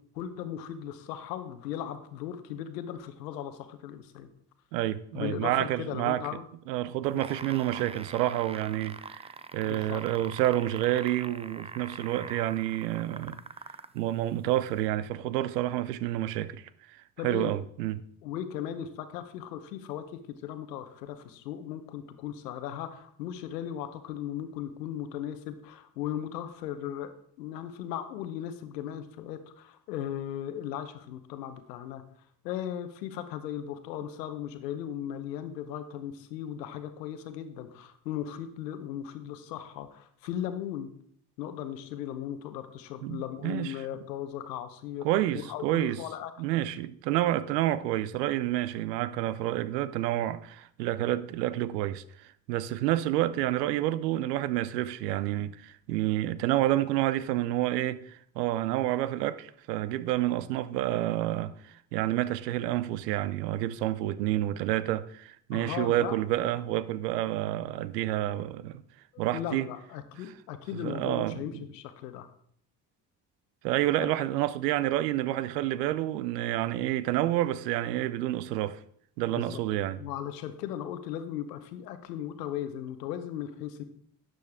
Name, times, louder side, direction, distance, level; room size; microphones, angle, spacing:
voice 1, 0.1-4.3 5.1-6.4 7.1-7.2 9.6-10.0 17.2-17.5 18.2-32.0 32.4-40.9 41.4-46.3 65.5-66.2 69.1-72.3 74.0-74.1 79.3-79.6 80.0-83.8, left 10 dB, 90° left, 1.0 m, -37 dB
voice 2, 4.7-6.2 6.7-13.4 13.9-18.0 43.0-43.7 45.0-46.0 46.4-68.8 69.2-69.7 70.7-71.6 73.6-78.8 79.2-80.0, right 14 dB, 90° right, 0.6 m, -29 dB
sound 1, 7.0-14.0 14.8-14.9, right 4 dB, 15° right, 0.4 m, -43 dB
12.0 x 7.9 x 3.5 m
hypercardioid pair, 55°, 47 cm